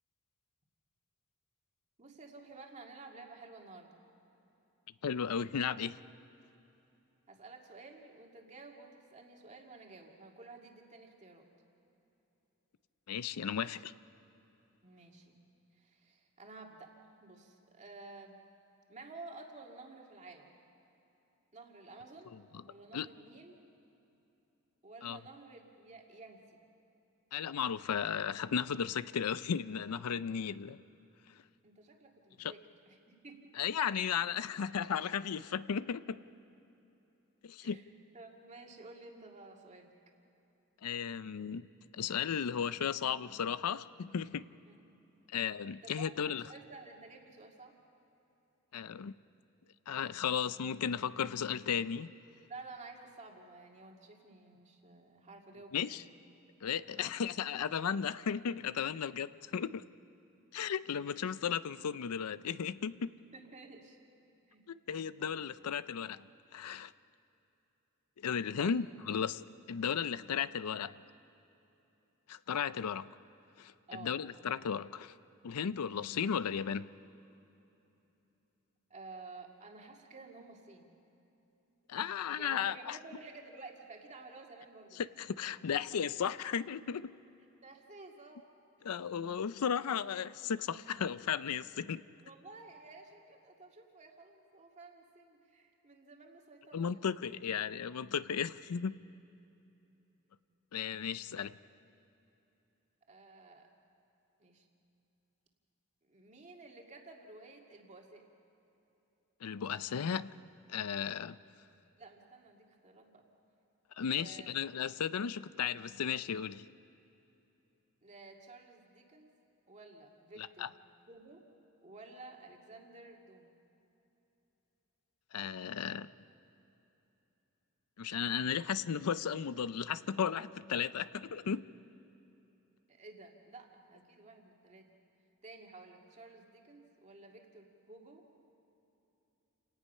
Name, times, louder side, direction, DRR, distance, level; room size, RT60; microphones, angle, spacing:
voice 1, 2.0-4.0 7.3-11.5 14.8-15.4 15.7-16.9 17.2-18.4 18.9-20.6 21.5-22.3 22.7-23.6 24.8-26.6 31.6-32.6 32.9-33.6 37.6-37.8 38.1-39.9 44.6-44.9 45.8-47.8 52.5-56.1 57.0-57.2 58.9-59.0 63.3-64.0 64.5-64.7 68.6-68.8 73.9-74.2 78.9-81.0 82.4-85.0 87.6-88.5 92.2-97.2 103.1-103.7 104.4-104.7 106.0-108.2 111.3-111.6 112.0-113.2 114.1-114.6 118.0-119.3 119.7-120.8 121.1-121.4 121.8-123.5 132.9-134.9 135.4-138.5, right 3 dB, 35° right, 1 dB, 2.1 m, -52 dB
voice 2, 5.0-6.0 13.1-13.9 22.3-22.4 22.9-23.1 25.0-25.2 27.3-30.8 32.4-32.5 33.6-36.2 37.4-37.8 40.8-41.7 41.9-44.4 45.3-46.4 48.7-49.1 49.9-52.1 55.7-56.0 56.6-59.8 60.5-63.1 64.7-66.2 66.5-66.9 68.2-70.9 72.3-73.2 73.6-75.1 75.4-76.9 81.9-83.0 84.9-87.1 88.8-92.1 96.7-99.0 100.7-101.6 109.4-110.3 110.7-111.4 114.0-116.7 120.4-120.7 125.3-126.1 128.0-131.6, left 7 dB, 85° left, 16 dB, 0.5 m, -35 dB
28.5 x 18.0 x 5.5 m, 3.0 s
head